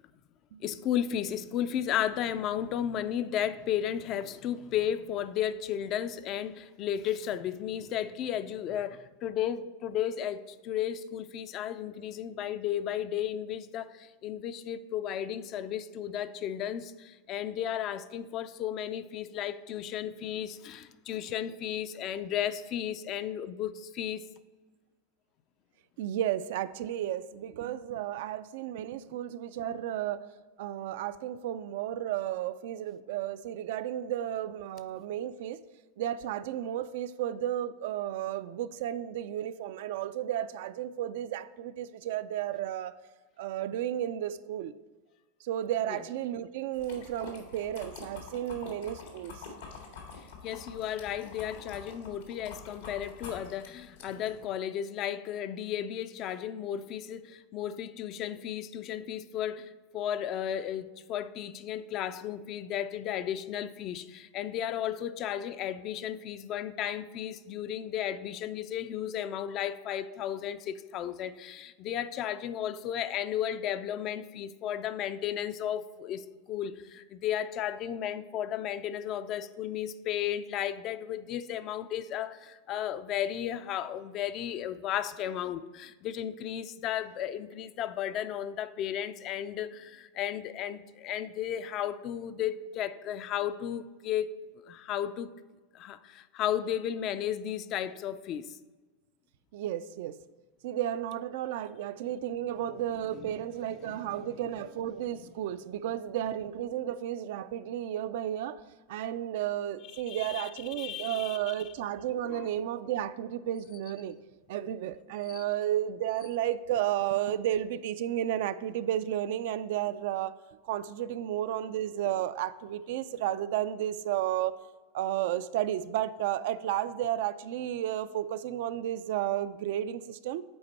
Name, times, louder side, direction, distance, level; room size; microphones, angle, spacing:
voice 1, 0.6-24.2 45.9-46.0 50.4-94.3 94.7-95.3 95.7-98.6 103.1-103.2 103.8-104.2 105.2-105.3 109.9-111.6 112.3-112.5 115.3-115.4, left 10 dB, 45° left, 0.4 m, -34 dB
voice 2, 26.0-30.2 30.6-35.6 36.0-43.0 43.4-44.7 45.4-49.3 99.5-100.2 100.6-108.6 108.9-114.1 114.5-120.3 120.7-124.6 124.9-130.4, right 11 dB, 70° right, 0.3 m, -33 dB
sound 1, 46.7-54.4, left 5 dB, 85° left, 1.6 m, -47 dB
7.8 x 4.4 x 4.2 m
hypercardioid pair, 110°, 0 cm